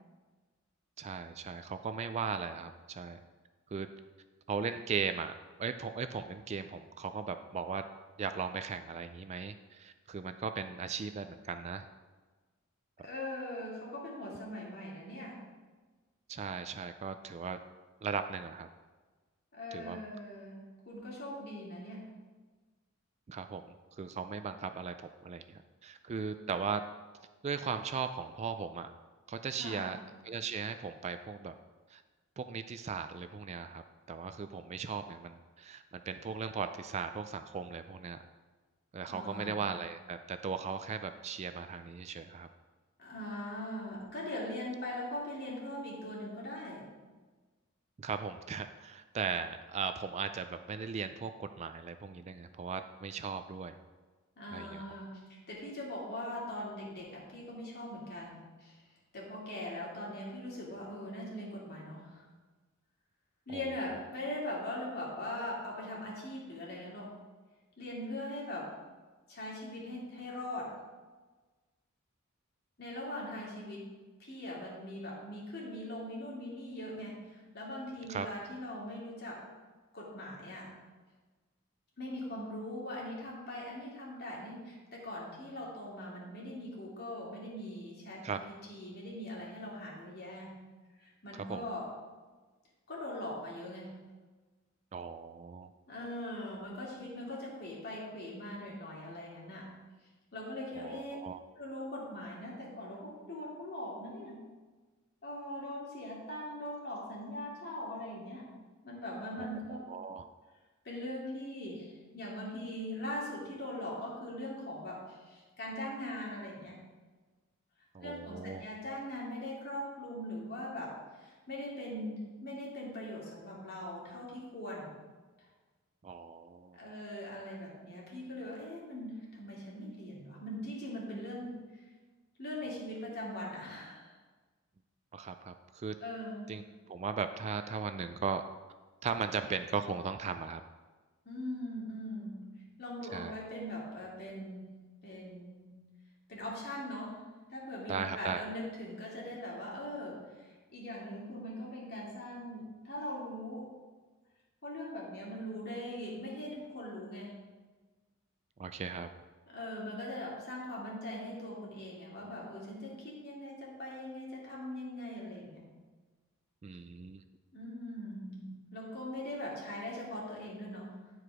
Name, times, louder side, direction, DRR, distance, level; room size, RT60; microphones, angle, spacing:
voice 1, 1.0-3.2 3.7-3.9 4.5-7.8 8.2-11.9 16.3-17.6 18.0-18.7 19.7-20.0 23.3-26.8 27.4-28.9 29.3-30.0 30.2-31.5 31.9-32.0 32.4-38.2 38.9-42.5 48.0-53.8 54.5-54.8 63.5-63.6 78.1-78.3 88.2-88.4 91.3-91.6 94.9-95.7 100.8-101.4 109.4-110.3 117.9-118.6 126.0-126.8 135.1-136.0 136.5-138.4 139.0-140.6 143.1-143.3 147.9-148.4 158.6-159.1 166.6-167.2, right 5 dB, 30° right, 10 dB, 0.3 m, -38 dB
voice 2, 13.0-15.4 19.5-22.1 29.6-30.0 39.1-39.6 43.0-46.9 54.4-58.8 59.1-62.3 63.5-67.1 67.8-68.7 69.3-70.7 72.8-73.9 74.2-79.4 79.9-80.8 82.0-90.6 91.0-91.9 92.9-94.0 95.9-99.8 100.3-101.2 101.6-104.4 105.2-108.4 108.8-109.8 110.8-116.8 118.0-124.9 125.4-125.5 126.7-131.6 132.4-134.1 136.0-136.5 141.2-144.8 145.0-145.7 146.3-147.2 147.5-153.6 154.6-157.4 159.5-165.6 167.5-171.1, left 1 dB, 50° left, -4 dB, 2.4 m, -41 dB
9.8 x 4.7 x 4.9 m, 1.3 s
head